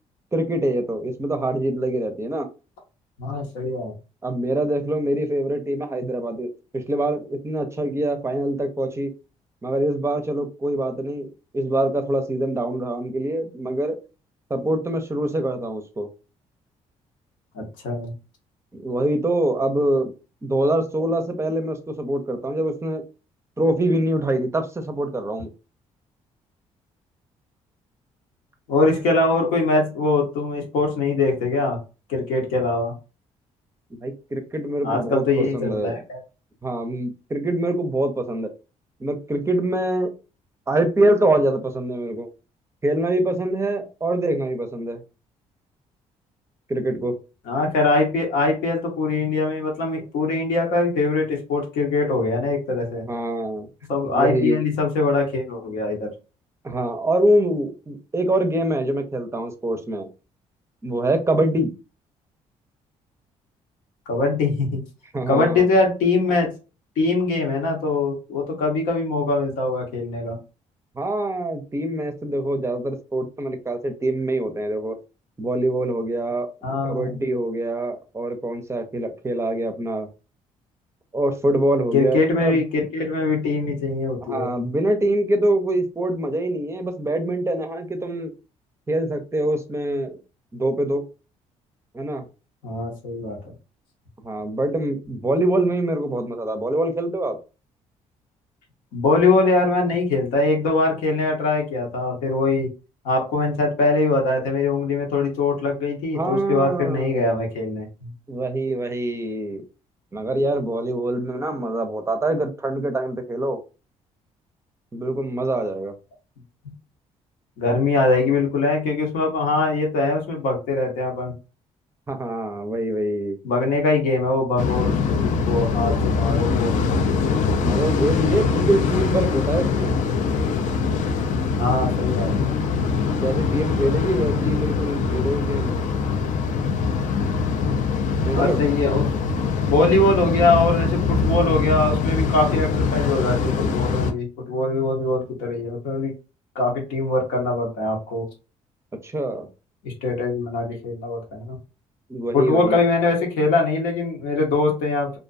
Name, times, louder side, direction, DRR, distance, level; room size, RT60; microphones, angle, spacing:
voice 1, 0.3-2.5 4.2-9.1 9.6-14.0 14.5-16.1 18.7-20.1 20.4-23.0 23.6-25.5 34.0-36.0 36.6-38.5 39.0-40.1 40.7-42.3 42.8-45.0 46.7-47.1 53.1-53.7 54.1-54.6 56.6-60.1 60.8-61.7 65.1-65.6 71.0-74.9 75.4-76.5 76.8-80.1 81.1-82.6 84.2-88.3 88.9-90.2 90.5-91.0 91.9-92.3 94.2-97.4 106.2-107.3 108.3-109.6 110.1-113.6 114.9-115.9 122.1-123.4 127.6-130.0 133.0-135.8 138.2-138.6 149.0-149.5 152.1-152.8, right 1 dB, 20° right, 6 dB, 0.5 m, -24 dB
voice 2, 3.2-3.9 17.5-18.1 28.7-31.8 32.1-32.9 34.8-36.2 47.5-53.0 53.9-56.1 64.1-64.8 65.3-66.5 67.0-70.4 76.6-77.2 81.9-84.7 92.6-93.4 98.9-102.7 103.0-108.1 117.6-121.3 123.4-127.2 131.6-132.5 138.3-139.1 139.6-146.1 146.5-148.3 149.8-151.6 152.3-155.2, left 3 dB, 90° left, 1 dB, 0.9 m, -22 dB
sound 1, 124.6-144.1, left 5 dB, 65° left, 0.4 m, -23 dB
2.5 x 2.2 x 2.5 m, 0.31 s
cardioid pair, 80°, 14 cm